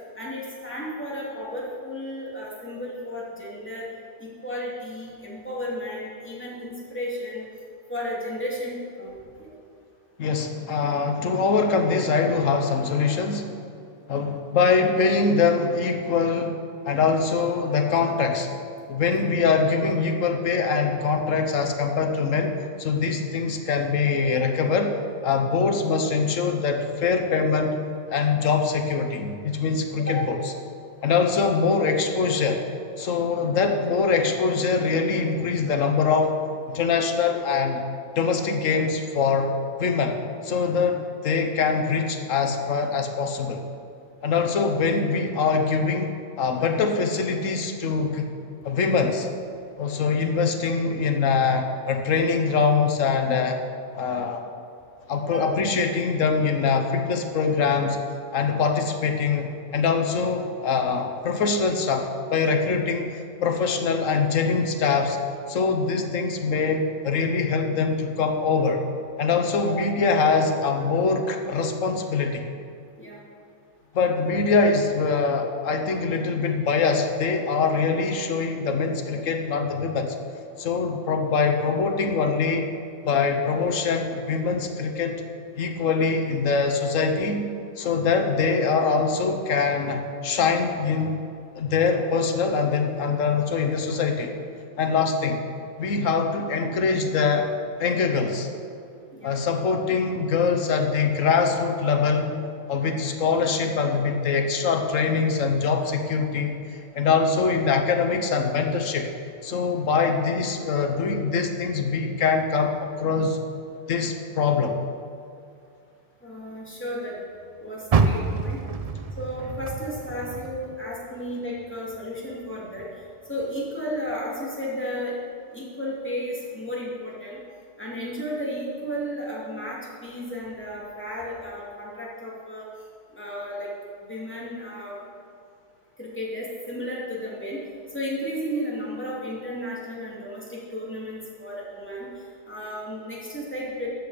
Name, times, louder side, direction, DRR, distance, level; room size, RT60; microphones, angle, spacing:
voice 1, 0.2-3.9 4.2-7.4 7.9-9.1 9.4-9.5 30.0-30.2 55.2-55.4 73.0-73.2 99.1-99.4 116.2-117.2 117.6-118.6 119.2-122.9 123.3-125.1 125.5-127.4 127.8-132.7 133.1-133.7 134.1-135.0 136.0-137.6 137.9-142.1 142.5-143.9, equal, 10° left, -6 dB, 2.7 m, -33 dB
voice 2, 10.2-13.5 14.1-16.6 16.9-18.5 18.9-22.5 22.8-24.9 25.2-27.7 28.1-30.4 31.0-32.6 33.0-36.3 36.7-37.8 38.1-39.5 39.8-40.2 40.4-43.6 44.2-48.3 48.6-49.3 49.8-53.6 53.9-54.4 55.1-58.0 58.3-65.2 65.5-68.8 69.2-72.4 73.9-80.2 80.6-82.7 83.0-85.2 85.6-87.5 87.8-91.2 91.6-94.3 94.8-95.4 95.8-97.5 97.8-98.5 99.2-102.3 102.7-106.6 106.9-109.1 109.4-113.4 113.9-114.8, left 5 dB, 85° left, 5 dB, 1.3 m, -23 dB
Car, 117.9-121.1 121.5-122.9 123.4-123.5 124.1-124.2, right 4 dB, 50° right, 0.4 m, -27 dB
13.0 x 8.1 x 5.0 m, 2.4 s
omnidirectional pair, 1.3 m